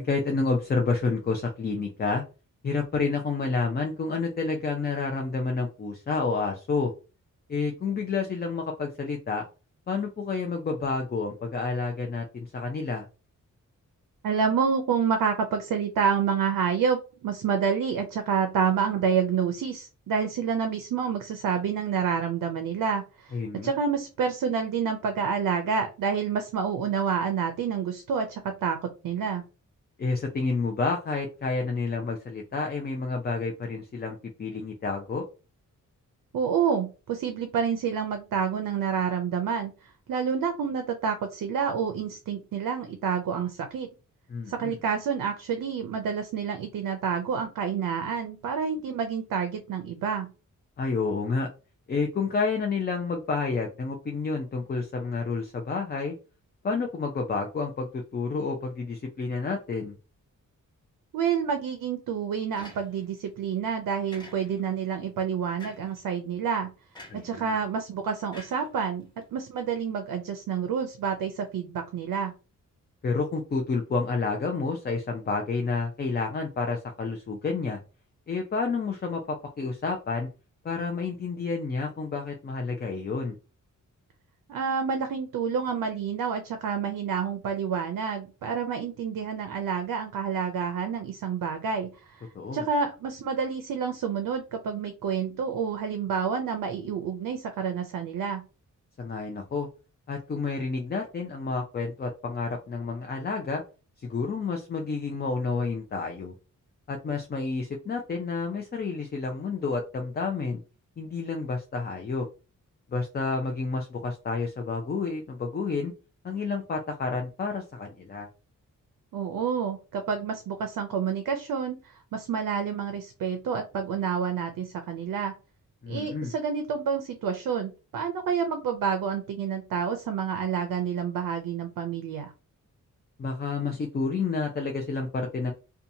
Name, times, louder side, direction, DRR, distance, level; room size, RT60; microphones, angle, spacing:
voice 1, 0.0-2.2 2.6-6.9 7.5-9.4 9.9-13.1 23.3-23.8 30.0-35.2 44.3-44.7 50.8-51.5 51.9-56.1 56.6-59.9 67.1-67.5 73.0-77.8 78.3-80.3 80.6-83.4 92.3-92.7 99.0-99.7 100.1-103.6 104.0-106.3 106.9-110.6 111.0-112.3 112.9-115.9 116.2-118.3 125.8-126.3 133.2-135.5, left 4 dB, 30° left, 2 dB, 0.4 m, -29 dB
voice 2, 14.2-29.4 36.3-43.9 44.5-50.3 61.1-66.7 67.1-72.3 84.5-98.4 119.1-125.3 125.9-132.3, right 6 dB, 85° right, 7 dB, 0.5 m, -28 dB
sound 1, 62.6-63.2 64.1-64.8 65.6-66.0 66.9-67.4 68.3-69.2, left 2 dB, 15° left, 1.1 m, -47 dB
2.7 x 2.3 x 2.6 m, 0.33 s
wide cardioid pair, 100°, 33 cm